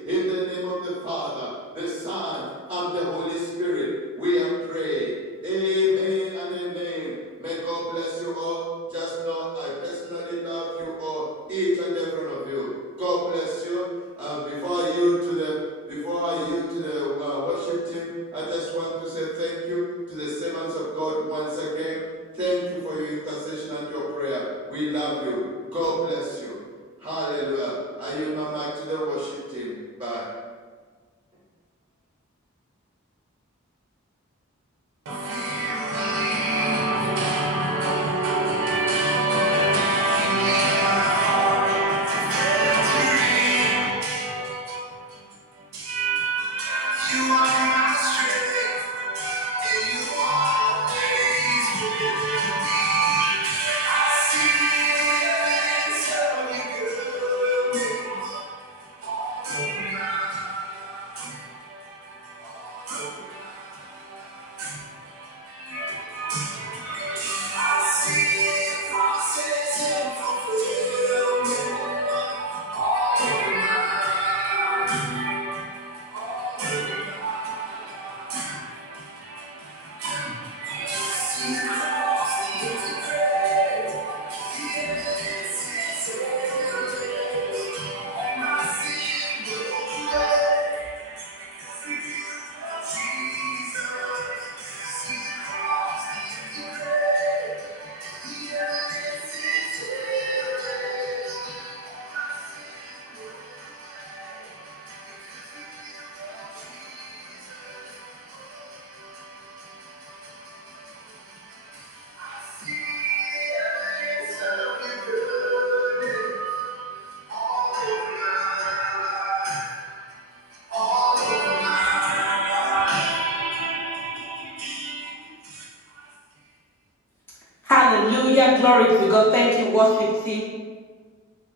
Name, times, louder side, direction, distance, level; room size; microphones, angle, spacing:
voice 1, 0.1-2.4 2.7-3.9 4.2-5.1 5.4-7.1 7.4-8.6 8.9-12.7 13.0-13.9 14.2-15.5 15.9-22.0 22.3-24.4 24.7-25.4 25.7-26.6 27.0-27.7 28.0-29.7 30.0-30.2, equal, 25° right, 0.7 m, -28 dB
voice 2, 35.1-126.1, right 2 dB, 85° right, 0.4 m, -26 dB
voice 3, 127.7-130.4, equal, 10° left, 0.4 m, -18 dB
2.9 x 2.4 x 2.4 m
head